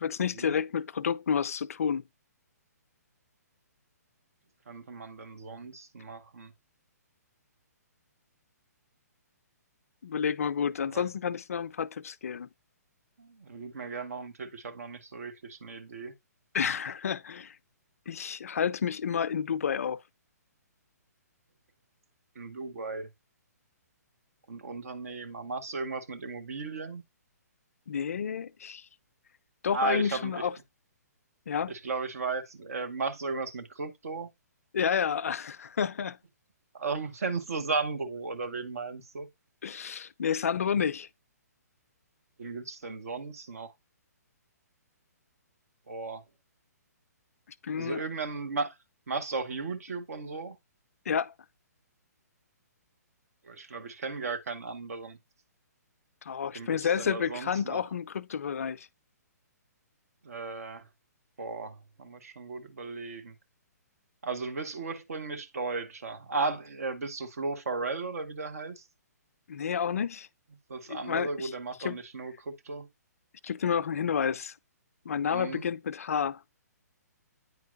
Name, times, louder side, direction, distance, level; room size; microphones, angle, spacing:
voice 1, 0.0-2.0 10.0-12.5 16.5-17.6 18.1-20.0 27.9-28.9 29.6-30.5 31.5-31.7 34.7-36.2 39.6-41.1 47.6-48.0 51.1-51.3 56.3-58.9 69.5-70.3 70.9-71.5 71.8-72.0 73.4-74.5 75.1-76.4, left 7 dB, 55° left, 0.4 m, -30 dB
voice 2, 4.7-6.5 10.9-11.0 13.2-16.1 22.3-23.1 24.5-27.0 29.7-30.5 31.7-34.3 36.7-39.3 42.4-43.7 45.9-46.2 47.7-48.7 49.1-50.6 53.4-55.2 56.5-57.8 60.2-60.9 61.4-63.3 64.2-68.9 70.7-72.9 75.3-75.7, right 4 dB, 60° right, 1.3 m, -35 dB
9.4 x 4.5 x 2.6 m
figure-of-eight pair, 125°, 9 cm